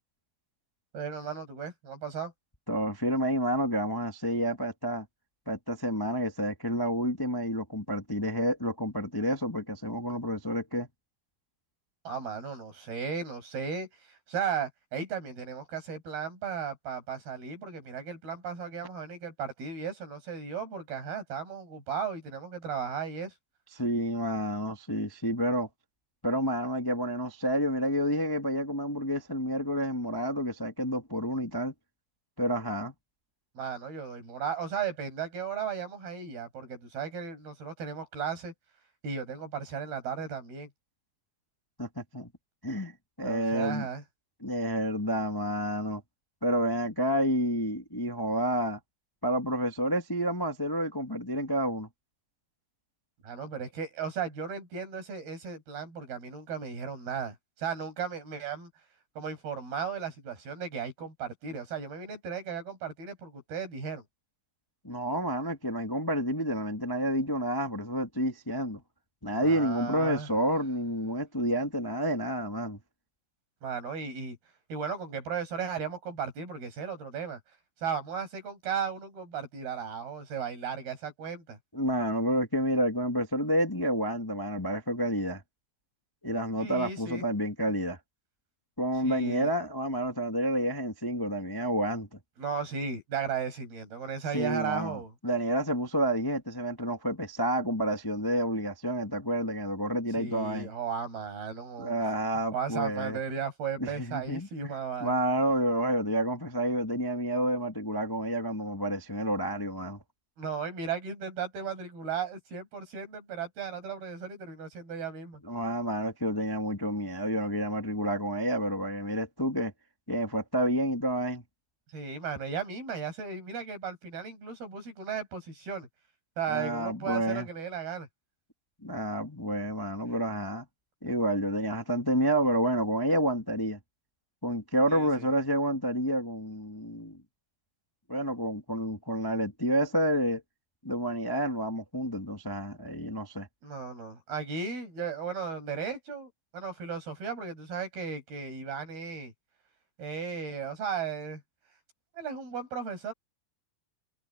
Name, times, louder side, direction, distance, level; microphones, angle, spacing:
voice 1, 0.9-2.3 12.1-23.3 33.6-38.5 39.0-40.7 43.2-44.0 53.2-58.7 59.2-64.0 69.3-70.3 73.6-74.4 74.7-77.4 77.8-81.6 86.6-87.3 89.0-89.5 92.4-95.1 100.2-101.9 102.3-105.2 110.4-115.4 121.9-125.9 126.4-128.1 134.9-135.3 143.6-149.3 150.0-151.4 152.1-153.1, right 6 dB, 75° right, 9.1 m, -35 dB
voice 2, 2.7-5.1 5.5-10.9 23.7-25.7 26.2-31.7 32.4-32.9 41.8-42.3 42.6-42.9 43.2-43.9 44.4-46.0 46.4-48.8 49.2-51.9 64.8-68.8 69.2-72.8 81.7-85.4 86.2-88.0 88.8-92.2 94.3-100.7 101.8-103.2 103.8-104.5 105.0-110.0 115.4-119.7 120.1-121.4 126.5-127.5 128.8-130.6 131.0-133.8 134.4-137.2 138.1-140.4 140.8-143.5, equal, 15° left, 0.6 m, -29 dB
omnidirectional pair, 4.5 m